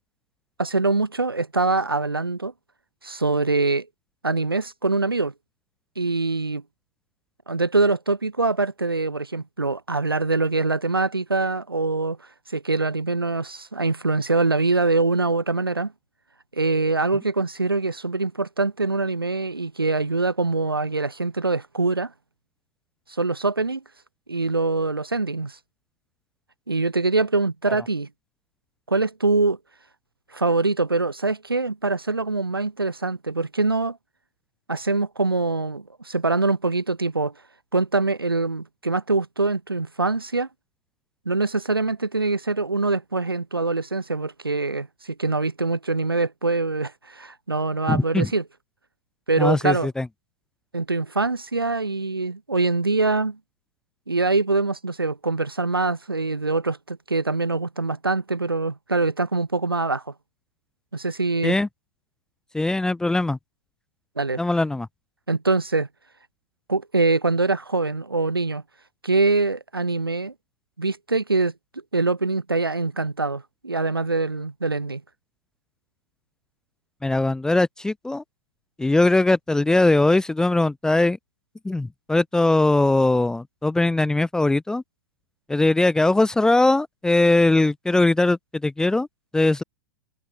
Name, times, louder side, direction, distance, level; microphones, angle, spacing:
voice 1, 0.6-2.5 3.0-3.9 4.2-5.3 6.0-6.6 7.5-12.2 12.5-15.9 16.5-22.1 23.1-23.8 24.3-25.6 26.7-28.1 28.9-29.6 30.3-34.0 34.7-37.3 37.7-40.5 41.3-48.4 49.3-49.9 50.7-53.4 54.1-60.0 60.9-61.6 64.2-64.4 65.3-65.9 66.7-68.6 69.0-70.3 70.8-75.0, right 3 dB, 80° right, 4.3 m, -24 dB
voice 2, 47.9-48.3 49.4-50.1 61.4-61.7 62.5-63.4 64.4-64.9 77.0-78.2 78.8-81.2 81.6-84.8 85.5-89.1 89.3-89.6, left 2 dB, 5° left, 0.7 m, -20 dB
figure-of-eight pair, 100°, 12 cm